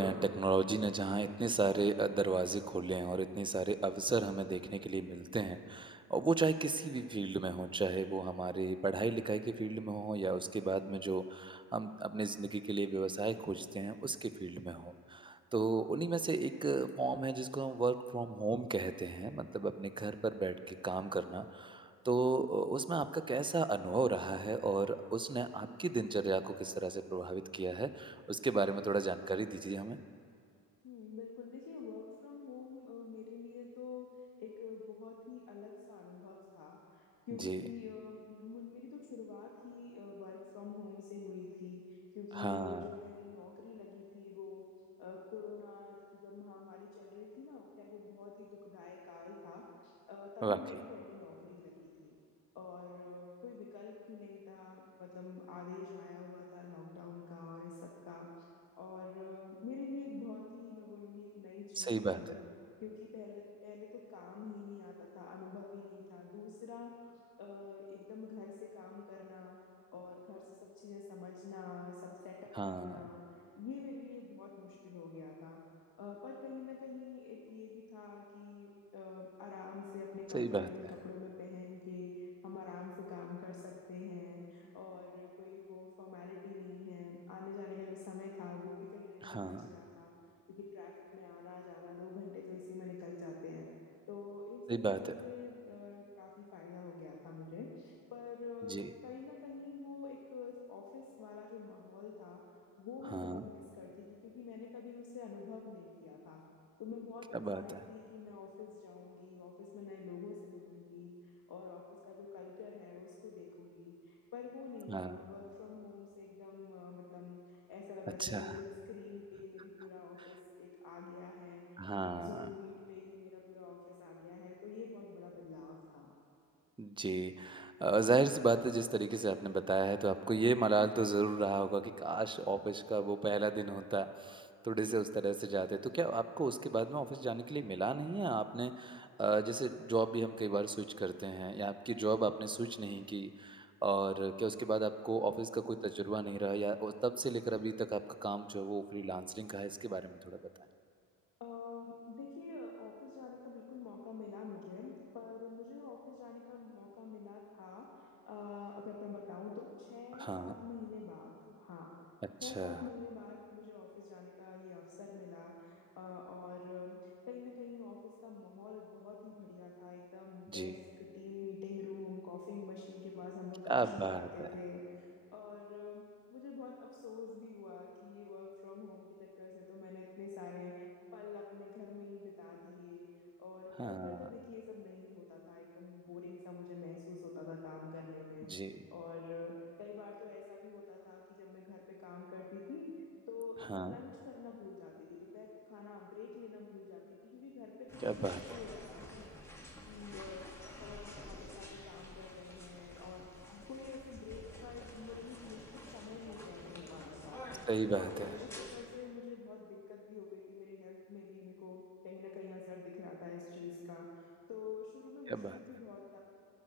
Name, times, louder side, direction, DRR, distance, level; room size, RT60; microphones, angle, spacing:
voice 1, 0.0-30.0 37.4-37.6 42.3-42.9 50.4-50.8 61.8-62.2 72.6-73.0 80.3-80.7 89.2-89.7 94.7-95.1 98.7-98.9 103.1-103.4 107.3-107.8 114.9-115.2 118.2-118.6 121.8-122.5 126.8-150.4 160.2-160.5 162.4-162.8 170.5-170.7 173.7-174.5 183.8-184.2 188.5-188.7 193.7-194.0 198.0-198.4 207.7-208.3 215.3-215.6, right 3 dB, 10° right, 11 dB, 0.7 m, -34 dB
voice 2, 30.8-44.6 45.0-52.2 52.6-58.3 58.8-62.4 62.8-67.1 67.4-69.6 69.9-75.6 76.0-90.1 90.5-93.7 94.1-102.4 102.8-106.4 106.8-126.1 145.2-145.5 151.4-161.9 162.4-176.0 176.3-180.9 181.1-183.1 183.4-189.5 189.8-192.9 193.3-199.3 199.9-200.5 200.8-207.4 207.9-216.2, left 5 dB, 60° left, -1 dB, 1.7 m, -48 dB
sound 1, 197.9-208.8, left 1 dB, 5° left, 2.6 m, -51 dB
12.0 x 11.0 x 6.1 m, 2.4 s
supercardioid pair, 70°, 40 cm